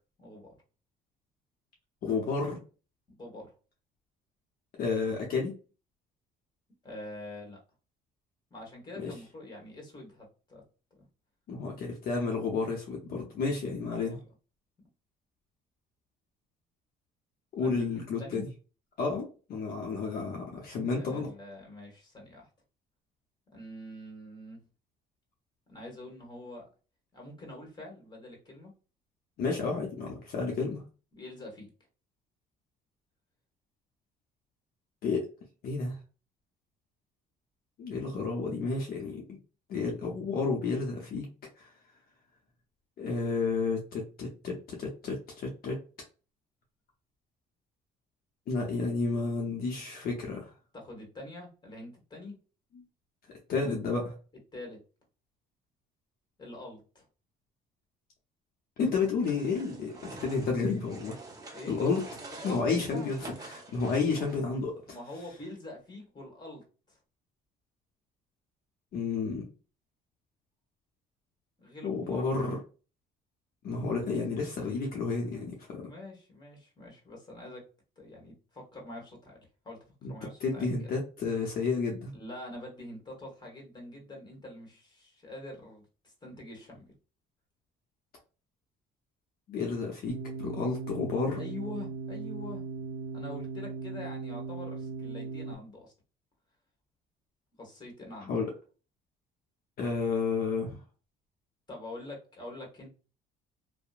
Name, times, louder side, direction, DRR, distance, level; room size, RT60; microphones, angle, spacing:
voice 1, 0.2-0.5 3.1-3.5 6.8-7.6 8.5-10.6 11.0-11.1 13.9-14.2 17.5-18.4 20.9-22.5 23.5-24.6 25.7-26.6 27.1-28.7 31.1-31.7 50.7-52.4 54.5-54.8 56.4-57.1 61.5-61.8 62.3-63.3 64.9-67.0 71.6-72.3 75.8-77.7 78.0-80.7 82.1-86.9 91.4-92.6 93.1-95.9 97.6-98.3 101.7-102.9, left 1 dB, 25° left, -1 dB, 1.3 m, -45 dB
voice 2, 2.0-2.6 4.8-5.5 9.0-9.1 11.5-14.1 17.6-18.5 19.0-21.3 29.4-30.8 35.0-35.3 35.6-36.0 37.8-39.2 39.7-41.3 41.6-41.7 43.0-45.8 48.5-50.5 53.5-54.1 58.8-59.9 60.2-61.2 61.6-62.0 62.4-65.0 68.9-69.5 71.8-72.6 73.6-75.5 75.8-75.9 80.0-80.1 80.4-82.1 89.5-91.4 98.3-98.5 99.8-100.7, left 4 dB, 60° left, -1 dB, 0.7 m, -31 dB
sound 1, 59.2-64.6, right 3 dB, 20° right, 0.7 m, -47 dB
sound 2, 90.1-95.5, right 5 dB, 65° right, 0.4 m, -38 dB
2.8 x 2.0 x 2.4 m, 0.35 s
cardioid pair, 110°, 17 cm